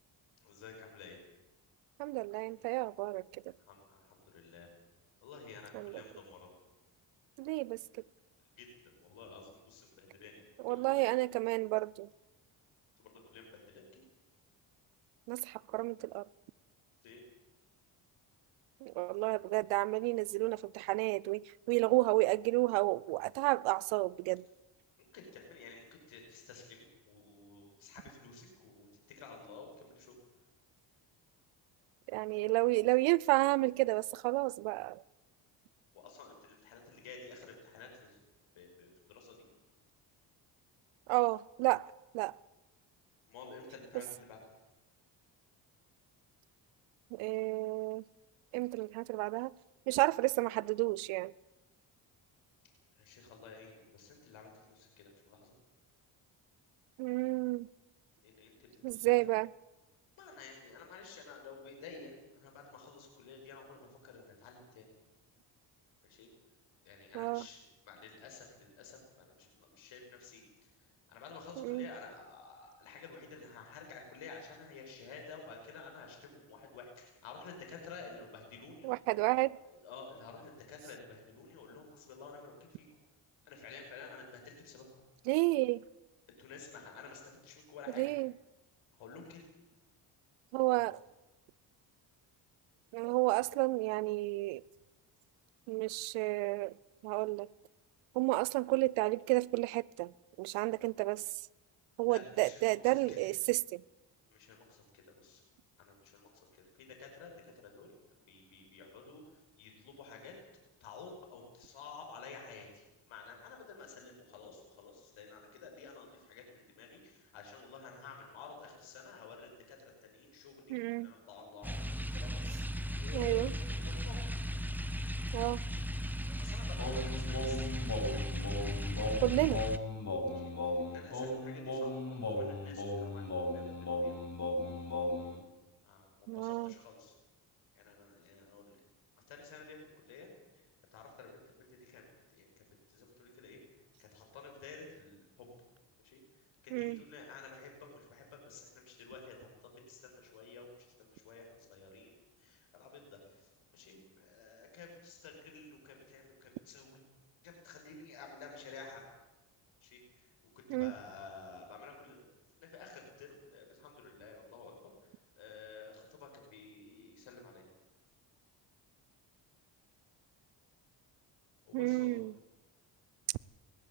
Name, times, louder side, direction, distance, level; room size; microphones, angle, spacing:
voice 1, 0.4-1.2 3.7-4.7 5.2-6.5 8.5-11.2 13.0-14.0 17.0-17.2 25.0-30.1 35.9-38.2 38.5-39.5 43.3-44.4 53.0-55.5 58.2-59.1 60.2-64.9 66.0-66.3 66.8-78.9 79.3-82.9 83.4-84.9 86.4-88.0 88.9-89.4 102.1-103.3 104.3-105.4 105.8-108.0 108.3-110.3 110.8-124.3 126.4-127.8 130.3-134.2 135.8-137.1 137.7-138.8 139.3-140.7 140.9-143.6 144.0-145.5 146.0-157.0 157.4-159.1 159.8-162.2 162.6-167.6 171.7-172.2, left 4 dB, 75° left, 5.6 m, -52 dB
voice 2, 2.0-3.4 5.7-6.0 7.4-7.8 10.6-12.1 15.3-16.3 18.8-24.4 32.1-35.0 41.1-41.8 42.1-42.3 47.1-48.0 48.5-49.5 49.9-51.3 57.0-57.7 58.8-59.5 67.1-67.4 71.6-71.9 78.8-79.5 85.3-85.8 88.0-88.3 90.5-91.0 92.9-94.6 95.7-96.7 97.0-97.5 98.1-100.1 100.4-101.2 102.0-103.8 120.7-121.1 123.1-123.5 125.3-125.6 129.2-129.6 136.3-136.7 146.7-147.0 160.7-160.9 171.7-172.3, right 23 dB, 85° right, 0.6 m, -31 dB
sound 1, 121.6-129.8, equal, 5° right, 1.3 m, -37 dB
Singing, 126.8-135.4, left 1 dB, 35° left, 5.6 m, -37 dB
19.5 x 15.5 x 8.7 m
supercardioid pair, 60°, 48 cm